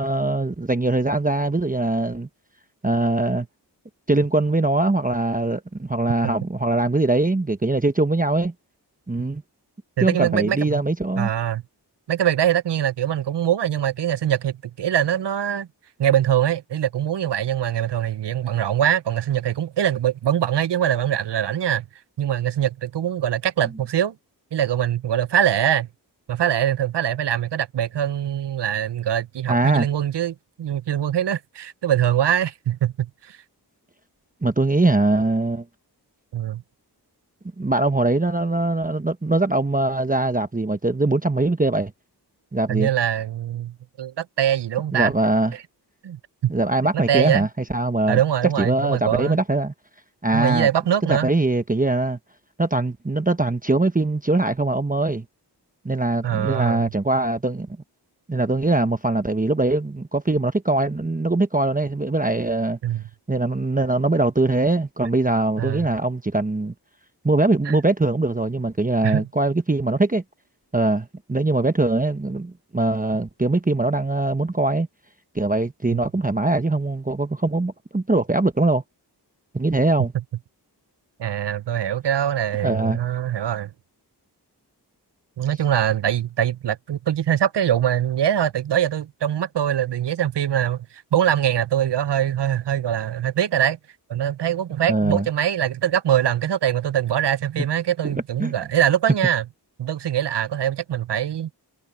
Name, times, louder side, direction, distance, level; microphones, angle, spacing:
voice 1, 0.0-2.3 2.8-3.5 4.1-8.5 9.1-9.4 10.0-11.3 29.5-29.9 34.4-35.6 37.6-41.9 42.5-42.9 44.9-45.5 46.5-48.2 48.6-49.7 50.2-50.7 51.1-52.2 52.6-55.2 55.8-57.8 58.3-62.8 63.3-66.7 67.2-70.2 70.7-74.9 75.3-78.8 79.5-80.1 82.6-83.0 94.9-95.3 98.0-98.1 98.4-98.5, right 2 dB, 20° right, 1.0 m, -22 dB
voice 2, 10.0-10.8 11.2-11.6 12.1-15.7 16.0-21.8 22.2-24.1 24.5-25.9 26.3-33.4 36.3-36.6 42.7-45.1 46.0-46.5 47.1-47.5 48.1-49.4 50.3-51.3 56.2-56.9 62.8-63.0 65.6-65.9 67.7-67.8 69.0-69.3 75.9-76.0 81.2-83.7 85.4-90.9 91.1-93.8 94.1-99.4 99.8-101.5, right 10 dB, 80° right, 0.6 m, -23 dB
wide cardioid pair, 75°, 41 cm